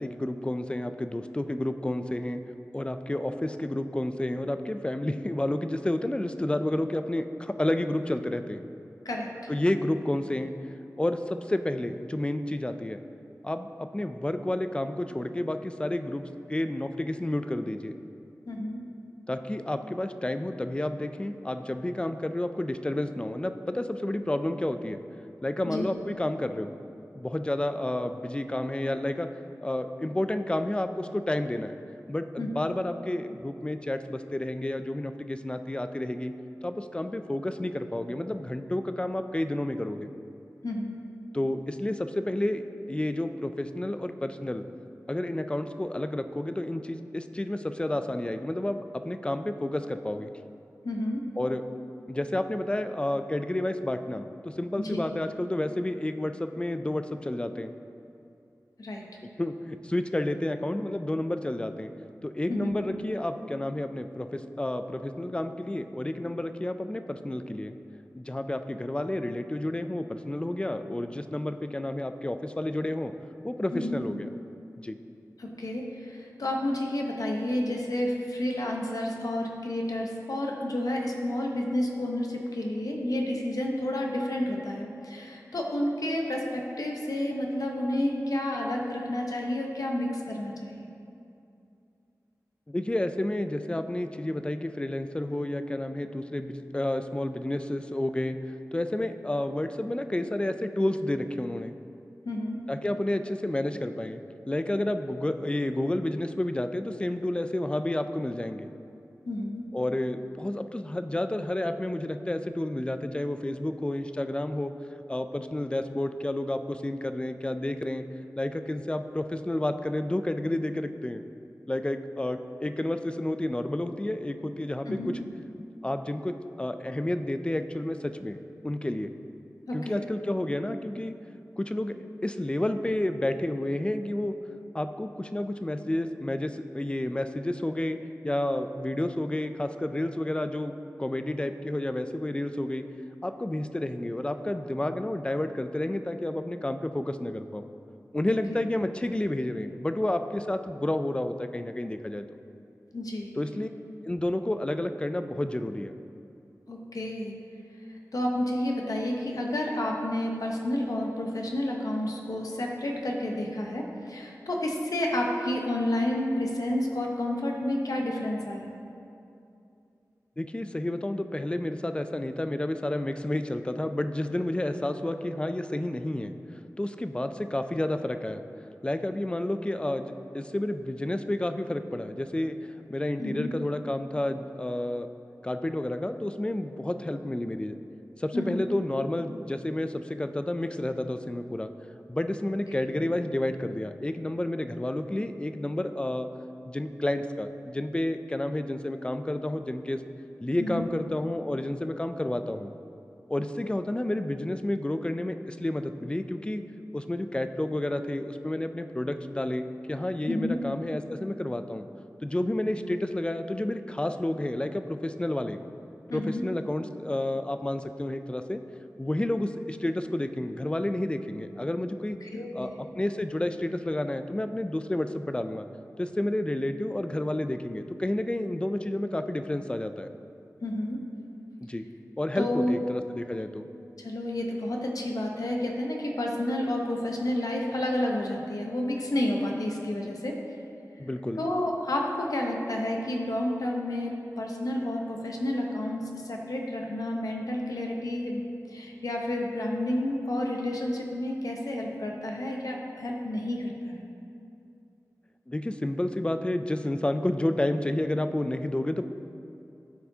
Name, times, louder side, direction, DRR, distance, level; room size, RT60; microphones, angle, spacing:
voice 1, 0.0-2.4 2.7-8.6 9.5-10.5 11.0-13.0 13.4-16.2 16.5-17.9 19.3-25.0 25.4-26.7 27.2-29.3 29.6-31.7 32.1-36.3 36.6-40.1 41.3-44.6 45.1-50.3 51.4-51.6 52.1-57.7 59.4-61.9 62.2-67.7 68.1-73.1 73.4-74.3 74.8-75.0 92.7-101.8 102.7-104.2 104.5-108.7 109.7-114.7 115.1-118.0 118.4-121.2 121.7-125.2 125.8-128.4 128.6-129.1 129.7-131.1 131.6-132.0 132.2-134.4 134.7-138.0 138.2-142.8 143.2-147.7 148.1-152.2 153.4-153.7 154.0-155.9 170.4-176.3 176.8-178.4 178.8-185.1 185.4-187.8 188.2-191.7 192.1-196.3 196.6-200.0 200.4-202.7 203.3-206.6 206.9-211.9 212.2-215.6 216.1-218.6 219.0-222.2 222.5-225.7 226.0-230.1 231.6-231.9 232.2-233.7 241.0-241.4 255.5-259.1, left 1 dB, 15° left, 8 dB, 0.3 m, -30 dB
voice 2, 9.0-9.5 18.5-18.8 25.7-25.8 32.4-32.5 40.6-41.0 50.8-51.2 54.8-55.0 58.8-59.0 62.5-62.8 73.7-74.0 75.4-90.8 102.3-102.6 109.3-109.7 124.9-125.1 129.7-130.1 152.9-153.3 156.7-157.4 158.1-168.7 183.2-183.5 188.3-188.7 200.6-200.8 210.3-210.6 216.1-216.4 222.2-222.8 230.6-231.0 232.4-232.7 234.0-240.4 241.4-248.4 248.7-254.0, left 1 dB, 75° left, 0 dB, 0.9 m, -30 dB
13.0 x 4.6 x 2.8 m, 2.6 s
wide cardioid pair, 70°, 6 cm